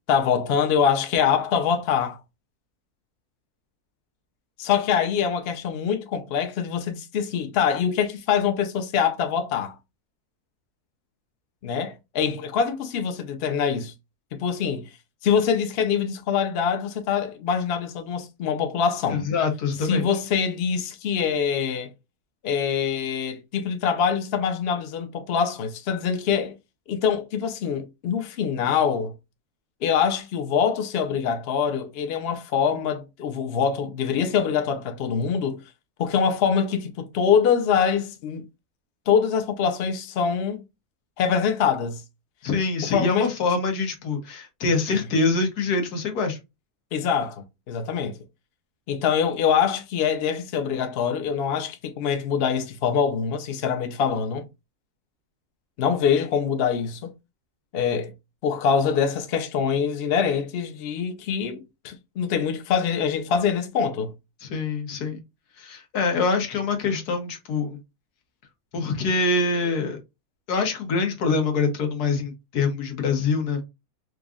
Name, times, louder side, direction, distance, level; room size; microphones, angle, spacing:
voice 1, 0.1-2.2 4.6-9.8 11.6-13.9 14.3-14.8 15.2-19.3 19.8-21.9 22.4-26.5 26.9-29.1 29.8-35.6 36.0-38.4 39.1-40.6 41.2-42.0 42.8-43.3 46.9-48.2 48.9-54.4 55.8-57.1 57.7-58.1 58.4-64.1, left 7 dB, 55° left, 0.7 m, -24 dB
voice 2, 19.1-20.0 42.4-46.4 64.4-65.2 65.6-67.8 68.7-70.0 70.5-73.6, left 4 dB, 85° left, 1.5 m, -25 dB
4.7 x 2.6 x 2.4 m
omnidirectional pair, 1.6 m